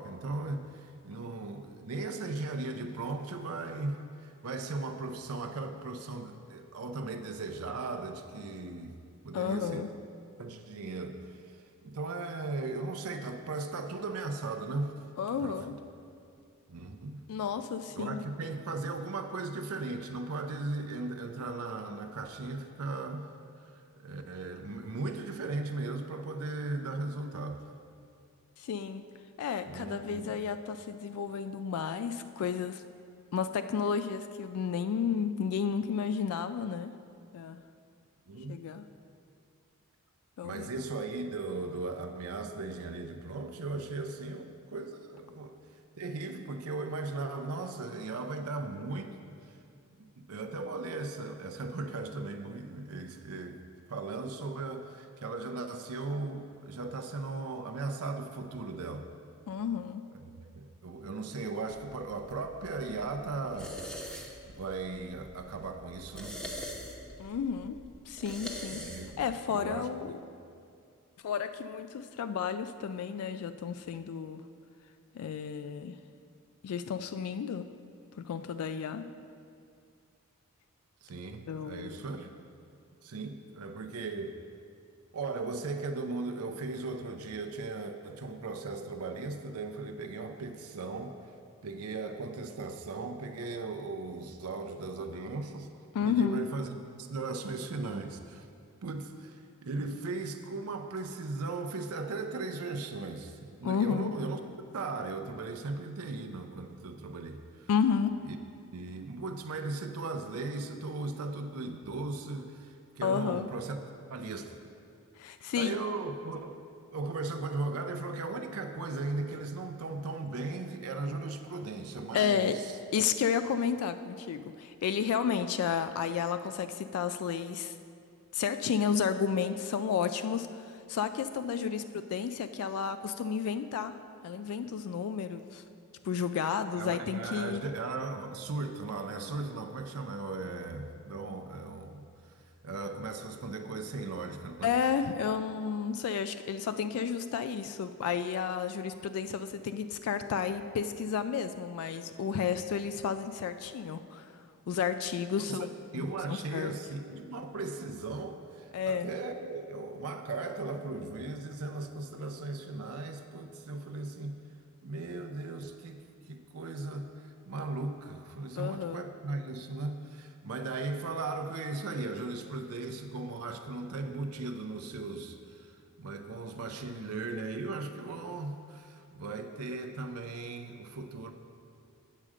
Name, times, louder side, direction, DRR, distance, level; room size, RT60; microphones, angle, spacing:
voice 1, 0.0-8.9 9.2-9.9 10.4-14.9 15.4-15.8 16.7-17.2 18.0-23.3 23.6-27.6 29.7-30.4 38.3-38.6 40.4-45.6 45.9-49.6 50.2-53.6 53.9-59.1 60.2-64.1 64.5-66.4 68.7-69.2 69.5-70.2 81.0-82.3 83.0-84.4 85.1-91.1 91.6-95.7 96.0-98.5 98.8-104.4 104.7-107.7 108.3-108.4 108.7-113.8 114.1-114.6 115.6-116.6 116.9-122.7 136.8-142.3 142.6-144.7 155.5-164.4 164.8-166.0 166.3-181.3, right 3 dB, 85° right, 6 dB, 0.6 m, -37 dB
voice 2, 9.3-9.9 15.2-15.7 17.3-18.2 28.6-29.0 29.4-32.8 33.3-36.9 37.3-37.6 38.5-38.8 40.4-40.7 59.5-60.0 67.2-68.8 69.2-70.2 71.2-74.4 75.1-76.0 76.6-77.7 78.2-79.1 81.5-82.0 95.9-96.4 103.6-104.1 107.7-108.1 113.0-113.5 115.2-115.8 122.1-122.6 122.9-127.7 128.3-133.9 134.2-135.6 136.0-137.6 144.6-154.3 154.7-156.7 158.7-159.1 168.6-169.0, left 7 dB, 80° left, 10 dB, 0.3 m, -32 dB
sound 1, 61.7-69.3, equal, 5° left, 0.9 m, -44 dB
8.3 x 4.9 x 7.5 m, 2.4 s
head